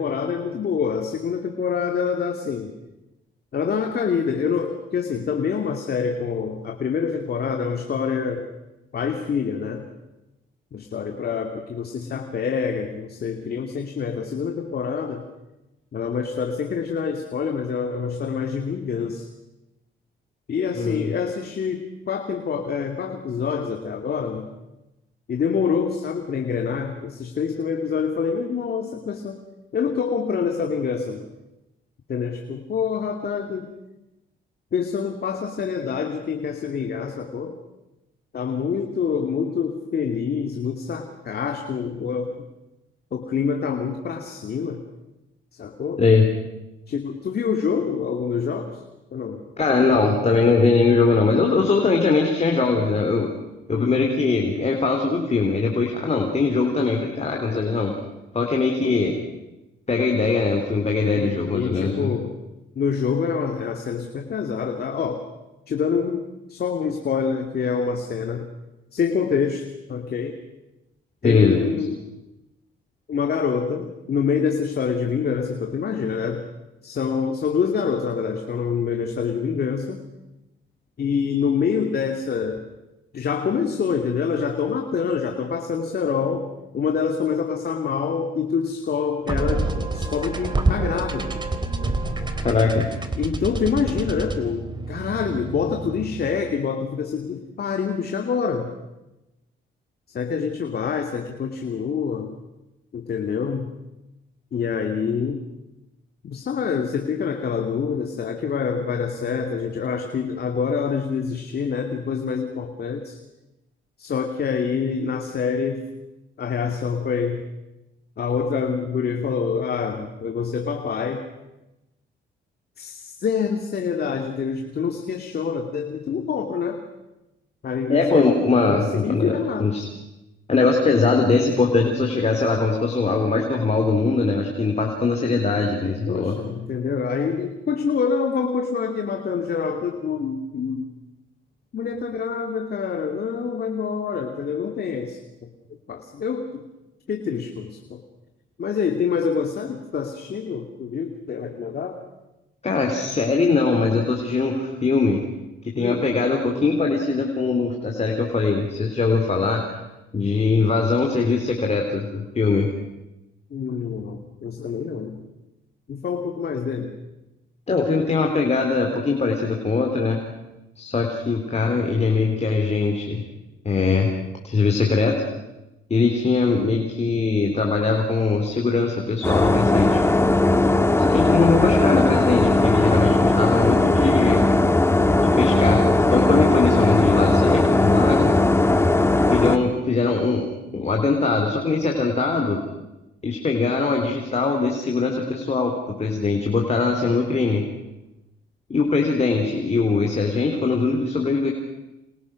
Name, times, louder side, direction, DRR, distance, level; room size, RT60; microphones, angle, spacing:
voice 1, 0.0-2.7 3.5-8.5 8.9-9.9 10.7-15.3 15.9-19.3 20.5-24.5 25.3-29.4 29.7-31.3 32.1-33.7 34.7-37.6 38.3-42.5 43.1-44.8 45.5-46.0 46.9-48.8 49.1-49.4 53.7-54.2 58.8-59.0 61.0-62.3 62.8-65.2 65.7-68.5 68.9-70.4 71.2-72.0 73.1-76.5 76.8-80.0 81.0-82.6 83.1-91.4 91.8-92.0 93.2-98.7 100.1-102.3 102.9-103.7 104.5-105.5 106.2-113.2 114.0-115.8 116.4-117.4 118.2-121.3 122.8-126.8 127.6-128.2 128.6-129.7 136.1-140.9 141.7-145.5 145.9-146.7 147.1-148.0 148.6-152.0 155.7-156.1 163.5-165.2 165.9-167.0 180.5-181.0, left 6 dB, 50° left, 5 dB, 2.5 m, -26 dB
voice 2, 20.8-21.1 46.0-46.3 49.6-53.3 53.7-57.9 58.3-59.1 59.9-62.1 71.2-71.6 92.4-92.8 127.9-129.9 130.5-136.3 152.6-155.2 155.8-159.8 160.1-162.7 167.7-170.2 170.8-173.2 173.6-174.1 174.4-175.2 175.9-180.0 181.0-184.4 185.2-185.8 186.1-188.3 189.3-192.6 193.2-197.6 198.7-201.5, left 4 dB, 35° left, 2 dB, 4.0 m, -21 dB
sound 1, 89.3-96.6, right 2 dB, 20° right, 3.6 m, -27 dB
sound 2, 179.2-189.6, left 2 dB, 15° left, 1.8 m, -18 dB
29.0 x 27.5 x 6.4 m, 0.97 s
cardioid pair, 90°, 20 cm